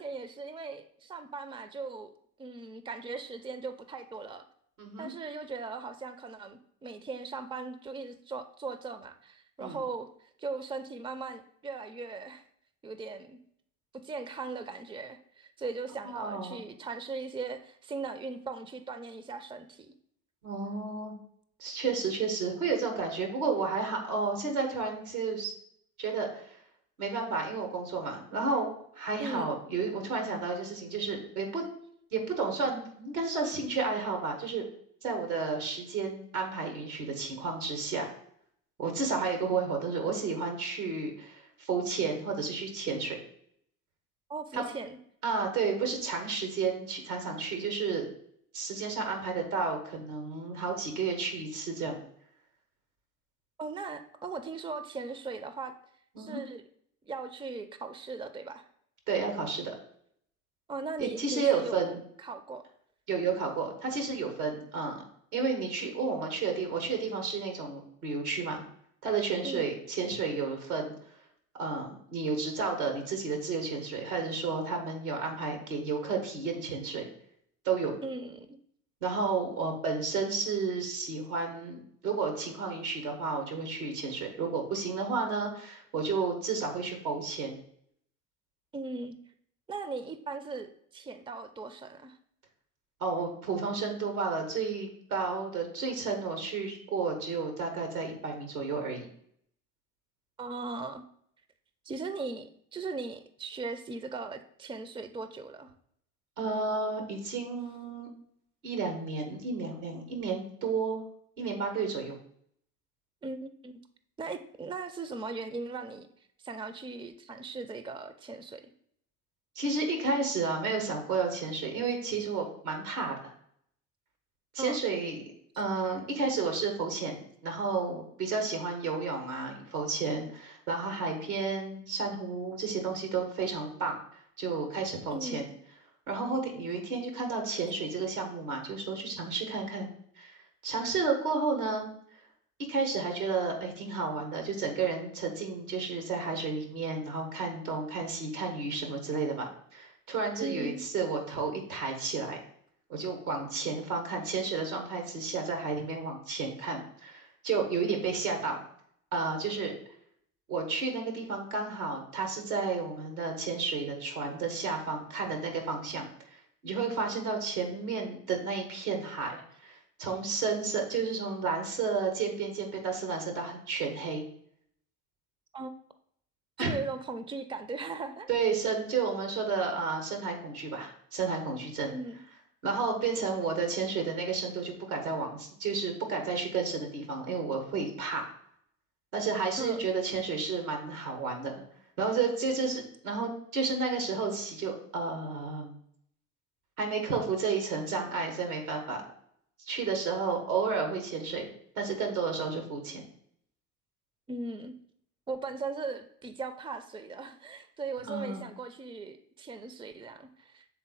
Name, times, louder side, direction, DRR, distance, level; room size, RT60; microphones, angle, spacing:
voice 1, 0.0-2.1 2.4-4.4 5.0-10.1 10.4-12.4 12.8-13.4 14.0-19.9 29.2-29.6 44.3-45.0 53.6-55.7 56.2-56.6 57.1-58.7 60.7-62.6 69.4-69.6 78.0-78.6 88.7-89.1 89.7-92.2 100.4-101.0 101.9-105.7 113.2-113.8 114.2-116.1 116.4-118.6 124.6-124.8 135.1-135.6 150.4-150.8 175.5-175.7 176.6-178.3 181.9-182.2 189.6-189.8 204.3-204.7 205.3-210.6, right 4 dB, 10° right, 10 dB, 0.5 m, -39 dB
voice 2, 4.8-5.1 9.6-9.8 16.1-16.6 20.4-21.1 21.6-25.5 26.0-26.6 27.0-28.7 28.9-31.6 32.1-34.6 35.0-38.1 38.8-43.2 44.5-44.7 45.2-48.0 48.5-52.0 56.1-56.4 59.1-59.7 61.0-62.0 63.1-65.0 65.3-68.6 69.0-70.9 71.5-77.0 77.6-78.0 79.0-87.6 93.0-99.1 106.4-108.1 108.6-111.0 111.4-112.1 119.5-123.3 124.5-125.2 125.6-134.0 134.4-135.4 136.1-139.9 140.2-140.4 140.6-141.9 142.7-152.4 152.9-158.6 159.1-159.7 160.5-174.2 176.6-176.7 178.3-181.9 182.6-188.2 189.1-191.6 192.0-195.8 196.8-199.0 199.6-201.4 201.8-203.0 208.1-208.4, right 4 dB, 85° right, 4 dB, 1.4 m, -32 dB
6.8 x 3.9 x 3.9 m, 0.66 s
hypercardioid pair, 50°, 43 cm